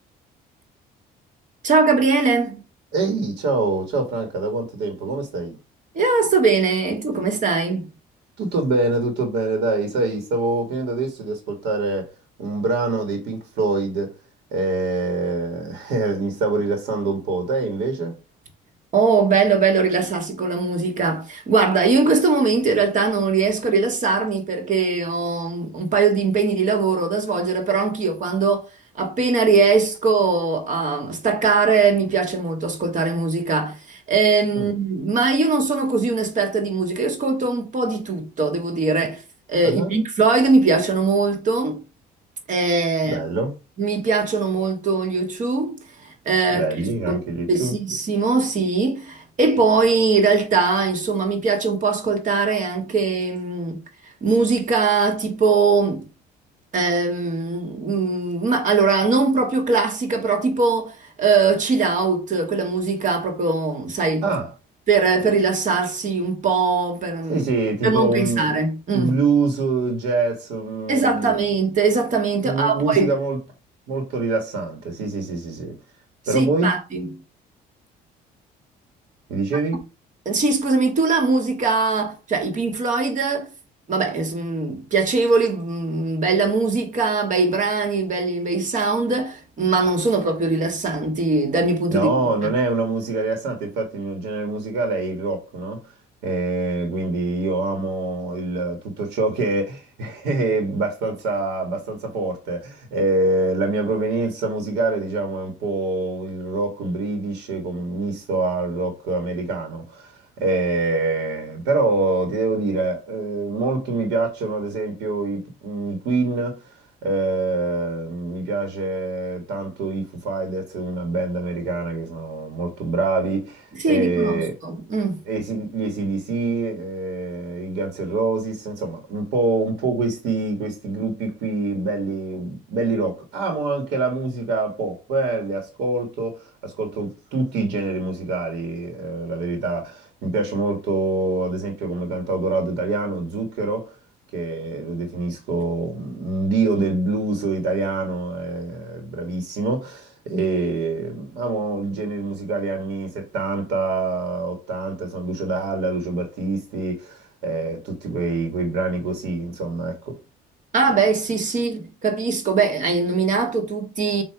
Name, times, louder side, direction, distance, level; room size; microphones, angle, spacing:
voice 1, 1.6-2.6 5.9-7.9 18.9-28.7 29.0-39.2 39.5-41.8 42.5-43.2 43.8-47.2 47.5-53.8 54.2-56.1 56.7-64.2 64.9-67.5 67.8-69.1 70.9-73.1 76.3-77.2 80.3-83.5 83.9-92.5 123.7-125.2 160.7-164.2, right 4 dB, 50° right, 1.9 m, -21 dB
voice 2, 2.9-5.6 8.4-12.1 12.4-14.2 14.5-18.2 34.5-34.7 39.6-39.9 43.1-43.5 46.5-47.7 64.2-64.5 67.3-68.5 68.9-71.4 72.4-73.4 73.9-75.7 76.3-76.7 79.3-79.8 91.9-95.8 96.2-116.8 117.0-124.5 125.3-143.9 144.3-160.2, right 3 dB, 85° right, 1.6 m, -25 dB
7.4 x 2.8 x 4.7 m
cardioid pair, 110°, 17 cm